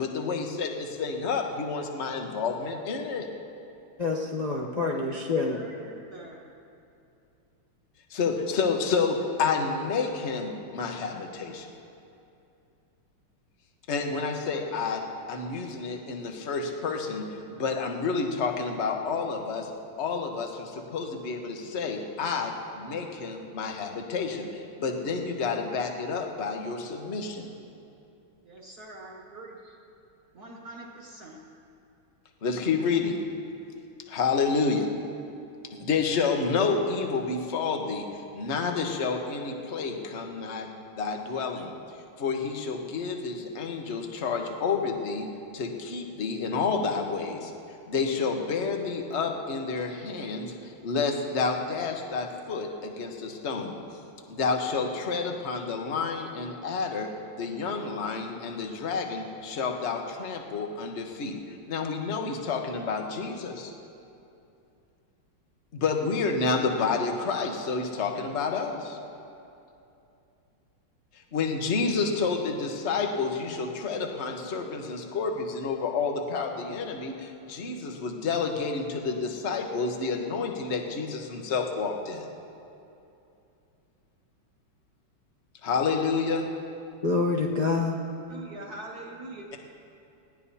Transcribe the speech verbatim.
But the way he set this thing up, he wants my involvement in it. Yes, Lord, partnership. So, so, so I make him my habitation. And when I say I, I'm using it in the first person, but I'm really talking about all of us. All of us are supposed to be able to say, I make him my habitation. But then you got to back it up by your submission. Yes, sir, I agree. one hundred percent. Let's keep reading. Hallelujah. There shall no evil befall thee, neither shall any plague come nigh thy dwelling. For he shall give his angels charge over thee to keep thee in all thy ways. They shall bear thee up in their hands, lest thou dash thy foot against a stone. Thou shalt tread upon the lion and adder, the young lion and the dragon shalt thou trample under feet. Now we know he's talking about Jesus. But we are now the body of Christ, so he's talking about us. When Jesus told the disciples, you shall tread upon serpents and scorpions and over all the power of the enemy, Jesus was delegating to the disciples the anointing that Jesus himself walked in. Hallelujah. Glory to God. Hallelujah.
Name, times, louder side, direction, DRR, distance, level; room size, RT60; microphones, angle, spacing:
voice 1, 0.0-3.3 8.1-11.7 13.9-15.0 15.3-17.2 17.5-19.7 20.0-27.5 32.4-33.1 34.1-34.9 35.8-40.7 41.0-41.7 42.2-45.3 45.5-47.5 47.9-53.7 54.3-57.1 57.4-61.3 61.7-63.7 65.7-69.0 71.3-82.2 85.6-86.4, left 4 dB, 40° left, 3 dB, 1.2 m, -29 dB
voice 2, 4.0-5.6 87.0-87.9, left 3 dB, 70° left, -2 dB, 0.4 m, -27 dB
voice 3, 4.8-6.4 28.4-29.8 30.3-31.4 88.3-89.5, right 2 dB, 50° right, -2 dB, 1.8 m, -43 dB
20.5 x 17.5 x 2.8 m, 2.7 s
omnidirectional pair, 2.3 m